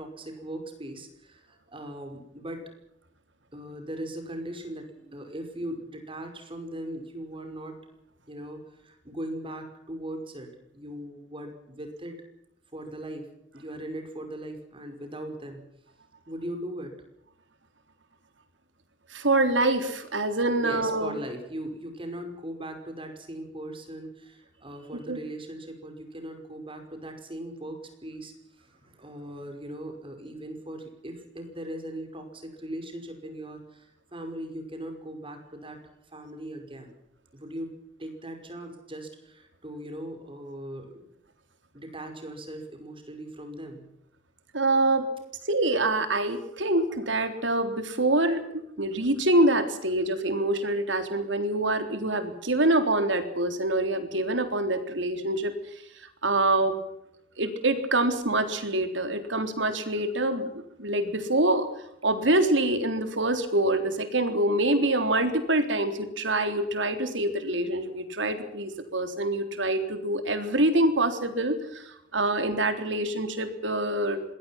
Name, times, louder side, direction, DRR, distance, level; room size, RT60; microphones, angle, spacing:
voice 1, 0.0-2.6 3.5-7.8 8.3-12.2 12.7-13.3 13.5-15.6 16.3-17.0 20.6-35.8 36.1-36.9 37.3-41.0 41.7-43.9, right 1 dB, 30° right, 5 dB, 5.4 m, -39 dB
voice 2, 19.1-21.2 25.1-25.2 44.5-45.1 45.5-55.5 56.2-56.8 57.4-61.7 62.0-74.2, right 2 dB, 80° right, 8 dB, 3.7 m, -25 dB
26.5 x 21.0 x 6.0 m, 0.79 s
head